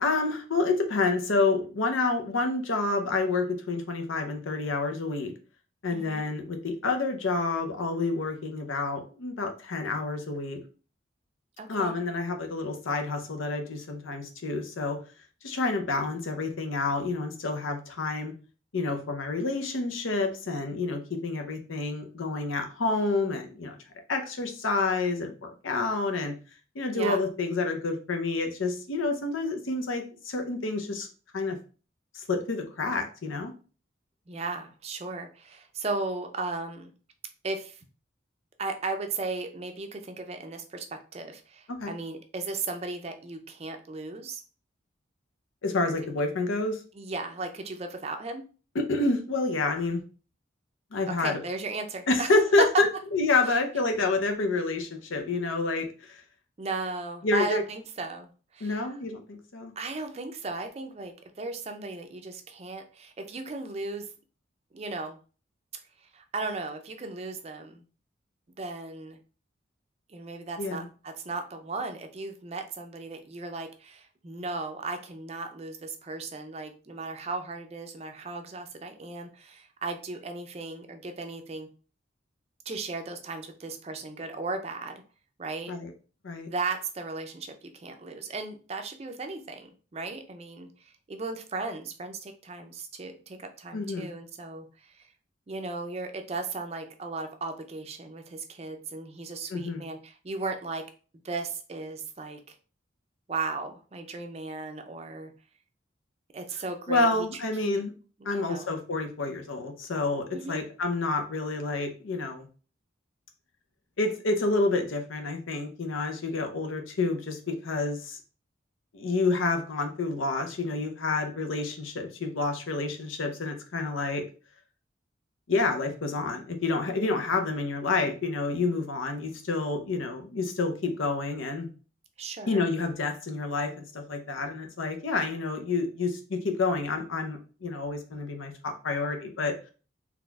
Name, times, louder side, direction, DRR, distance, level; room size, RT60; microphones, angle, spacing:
voice 1, 0.0-5.3 5.8-10.6 11.7-15.0 15.4-18.3 18.7-23.8 24.1-26.3 26.7-31.1 31.3-31.6 32.1-33.5 41.7-41.9 45.6-46.8 48.7-50.0 50.9-51.4 52.1-52.9 53.1-56.2 57.2-57.6 58.6-59.7 70.6-70.9 85.7-85.9 86.2-86.5 93.7-94.1 99.5-99.8 106.9-107.9 108.2-112.5 114.0-118.2 118.9-124.2 125.5-131.7 132.5-139.5, left 3 dB, 90° left, 5 dB, 0.6 m, -28 dB
voice 2, 11.6-12.0 26.9-27.2 34.3-36.9 37.4-37.8 38.6-44.4 46.9-48.4 51.1-52.7 56.6-59.0 59.8-64.1 64.7-65.2 66.1-67.8 68.6-69.2 70.1-81.7 82.7-85.0 85.4-85.7 86.4-94.7 94.9-95.0 95.5-100.8 101.2-102.5 103.3-105.3 106.3-107.3 107.6-107.8 108.2-108.8 110.3-110.6 132.2-132.7, right 3 dB, 30° right, 6 dB, 0.4 m, -36 dB
3.9 x 2.9 x 2.3 m, 0.36 s
head